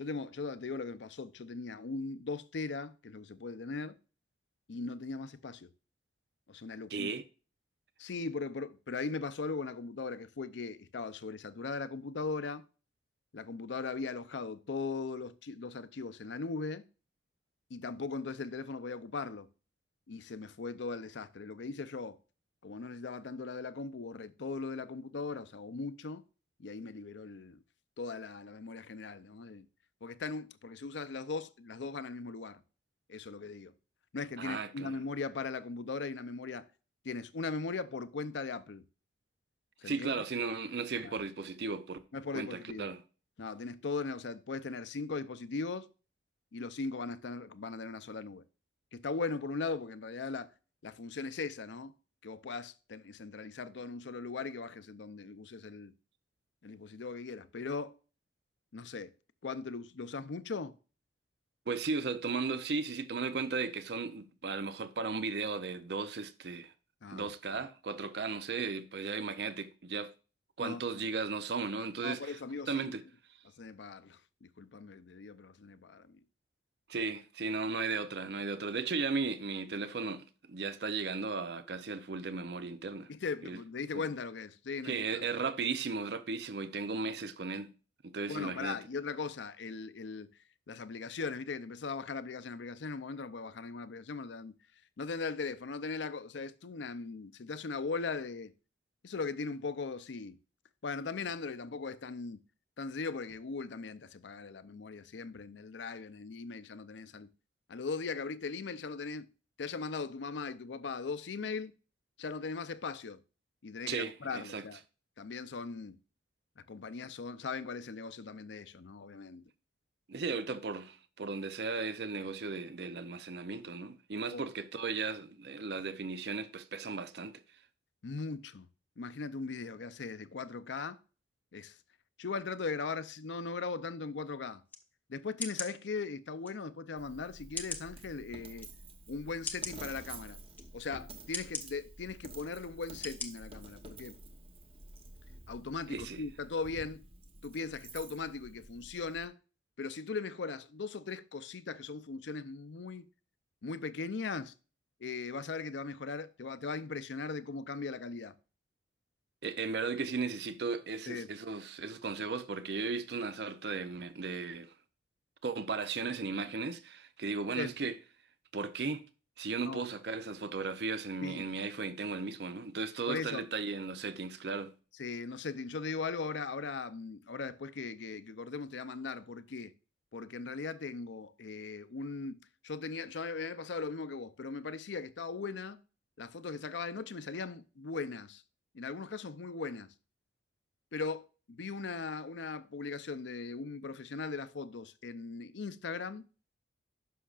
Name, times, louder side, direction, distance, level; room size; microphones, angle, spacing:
voice 1, 0.0-4.0 4.7-5.7 6.5-7.1 8.0-12.6 13.3-16.8 17.7-19.5 20.1-22.2 22.6-26.2 26.6-27.6 28.0-29.7 30.0-32.6 33.1-33.7 34.1-36.7 37.0-38.8 39.8-40.1 41.0-41.1 42.1-42.9 43.4-45.9 46.5-48.4 48.9-50.5 50.8-51.9 52.2-55.9 56.6-58.0 58.7-59.1 59.4-60.8 67.0-67.3 70.6-71.0 72.0-72.9 73.6-76.2 77.0-77.1 83.1-85.2 88.3-90.3 90.7-94.5 95.0-98.5 99.0-100.4 100.8-102.4 102.8-107.3 107.7-109.3 109.6-111.7 112.2-113.2 113.6-114.8 115.2-116.0 116.7-119.4 124.3-124.5 128.0-128.7 129.0-131.0 131.5-131.8 132.2-134.6 135.1-138.7 139.1-140.4 140.7-144.2 145.5-147.0 147.4-149.4 149.8-153.1 153.6-154.5 155.0-158.3 161.1-161.3 167.5-167.7 169.6-169.9 171.2-171.5 173.1-173.5 175.0-179.7 180.1-185.8 186.2-188.4 188.7-189.9 190.9-196.2, left 4 dB, 90° left, 0.6 m, -39 dB
voice 2, 6.9-7.2 34.4-35.0 39.8-42.0 42.3-43.0 61.7-66.7 67.1-70.1 70.6-72.4 72.7-73.0 76.9-83.1 83.4-83.6 83.9-84.1 84.8-87.7 88.0-88.8 113.9-114.6 120.1-127.4 145.9-146.2 159.4-164.7 165.4-167.9 168.5-169.0 169.4-174.7, right 4 dB, 70° right, 0.6 m, -36 dB
sound 1, 134.7-134.8 135.4-135.7 136.4-136.5 137.5-137.9 138.6-138.7 139.4-139.7 140.5-140.7 141.3-141.6 142.4-142.5 143.0-143.3 143.7-143.8, left 3 dB, 10° left, 0.8 m, -38 dB
Coin (dropping), 137.0-149.3, right 2 dB, 30° right, 0.8 m, -51 dB
10.0 x 6.3 x 2.4 m
head